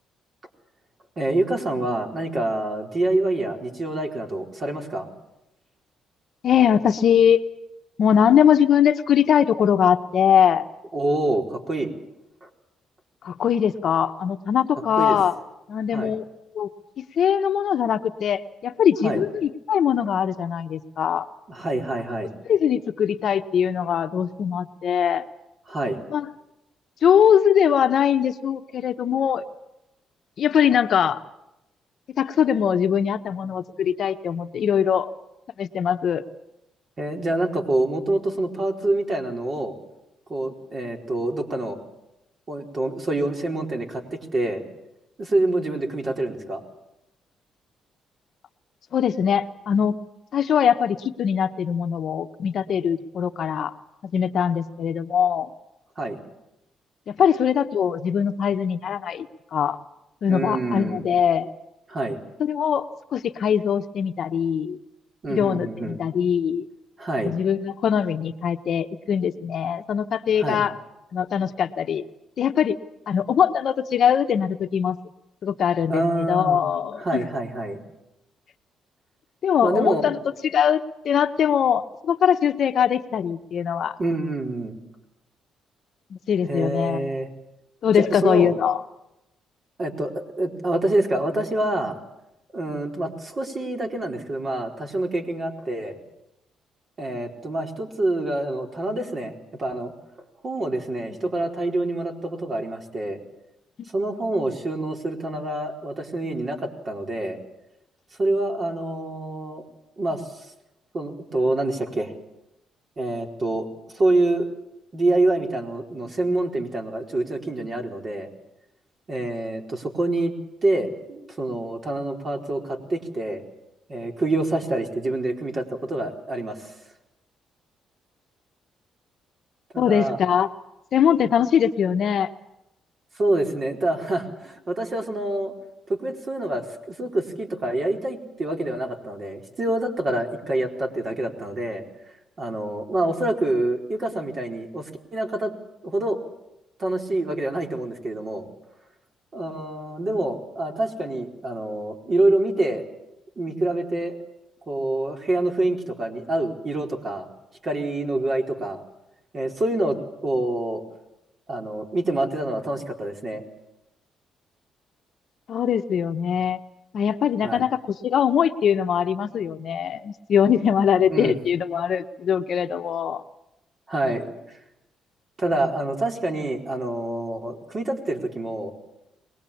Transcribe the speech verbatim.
えーゆかさんは何か ディーアイワイ や日曜大工などされますか？ええ、私、もう何でも自分で作りたいところがあって、おおー、かっこいい。かっこいいですか？あの、棚とかっこいいです。か、何ではい。も、こう既成のものじゃなくて、やっぱり自はい。分で行きたいものがあるじゃないですか。はいはいはい。飽きずに作りたいっていうのがどうしてもあって、はい。まあ、上手ではないんでしょうけれども、やっぱりなんか、下手くそでも自分に合ったものを作りたいって思っていろいろ試してます。えーじゃあなんかこう、もともとそのパーツみたいなのを、こう、えっと、どっかの、おえっと、そういう専門店で買ってきて、それでもう自分で組み立てるんですか？そうですね。あの、最初はやっぱりキットになっているものを組み立てるところから始めたんですけれども、はい。うやっぱりそれだと自分のサイズにならないとか、そういうーのがあるのん。で、はい。それを少し改造してみたり、うんうん色を塗ってみたうんうん。り、あの自はい。分の好みに変えていくんですね。その過程はい。があの楽しかったり、で、やっぱりあの思ったのと違うってなる時もすごくあるんあですけあ、ど、はいはいはい。でまあでも思ったのとも、違うってなっても、そこから修正ができたりっていうのはうんうんうん。楽しいですよね。へえ。じゃあ、どうですか、そういうその、の。えっと、えあ、私ですか。私は、うーんと、まあ、少しだけなんですけど、まあ、多少の経験があって、えっと、まあ、一つが、あの、棚ですね。やっぱ、あの、本をですね、人から大量にもらったことがありまして、その本を収納する棚が私の家になかったので、それは、あの、まあ、その、と、何でしたっけ。えーっと、そういう ディーアイワイ みたいなのの専門店みたいなのがちょうちの近所にあるので、えーっと、そこに行って、その棚のパーツを買ってきて、えー釘を刺したりして自分で組み立てたことがあります。たどうですだ、か？専門店楽しいですよね。そうですね。ただ、私はその、特別そういうのがすすごく好きとかやりたいっていうわけではなかったので、必要だったから一回やったっていうだけだったので、あの、まあおそらくゆかさんみたいにお好きな方ほど楽しいわけではないと思うんですけれども、あーでも、あ、確かに、あの、いろいろ見て、見比べて、こう、部屋の雰囲気とかに合う色とか、光の具合とか、えーそういうのを、あの、見て回ってたのは楽しかったですね。そうですよね。まあ、やっぱりなかなかはい。腰が重いっていうのもありますよね。必要に迫られてっていううん。のもあるでしょうけれども。はい。ただ、あの、確かに、あの、組み立ててる時も、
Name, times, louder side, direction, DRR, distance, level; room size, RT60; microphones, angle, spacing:
voice 1, 1.2-5.1 10.9-11.9 12.4-12.5 15.0-15.2 15.9-16.1 19.0-19.2 21.5-22.3 25.7-26.0 37.0-39.7 40.3-41.8 42.5-44.6 45.2-46.6 56.0-56.2 60.3-61.0 61.9-62.2 65.2-66.0 67.0-67.3 70.4-70.6 75.9-76.6 77.0-77.8 79.6-80.1 84.0-84.8 86.5-87.3 88.0-88.5 89.8-92.0 92.5-96.0 97.0-99.3 99.6-99.9 100.4-103.2 103.9-107.4 108.2-109.6 110.0-110.2 110.9-112.1 113.0-113.7 113.9-114.5 114.9-118.3 119.1-120.3 120.6-123.4 123.9-126.7 129.7-130.2 133.2-135.5 135.9-141.8 142.4-145.5 145.8-146.2 146.8-148.5 149.3-152.9 153.4-154.1 154.7-157.3 157.6-158.8 159.3-160.0 160.2-160.8 161.5-163.4 167.4-167.6 171.1-171.3 173.9-174.4 175.4-178.7, right 2 dB, 40° right, 2 dB, 4.3 m, -26 dB
voice 2, 6.4-7.5 8.0-10.7 13.2-15.3 15.7-16.2 16.5-16.7 17.0-21.3 22.5-25.2 26.1-26.3 27.0-29.4 30.4-31.2 32.2-35.1 35.6-36.2 48.9-50.0 50.3-53.7 54.0-55.5 57.1-59.8 60.2-61.5 62.4-64.8 65.3-66.7 67.2-70.8 71.1-72.0 72.4-72.8 73.1-75.0 75.4-77.2 79.4-80.2 80.4-84.0 86.1-87.1 87.8-88.8 129.8-130.5 130.9-132.3 165.5-166.6 166.9-173.2, left 8 dB, 60° left, 8 dB, 1.1 m, -22 dB
23.5 x 20.0 x 8.5 m, 0.87 s
cardioid pair, 90°, 0 cm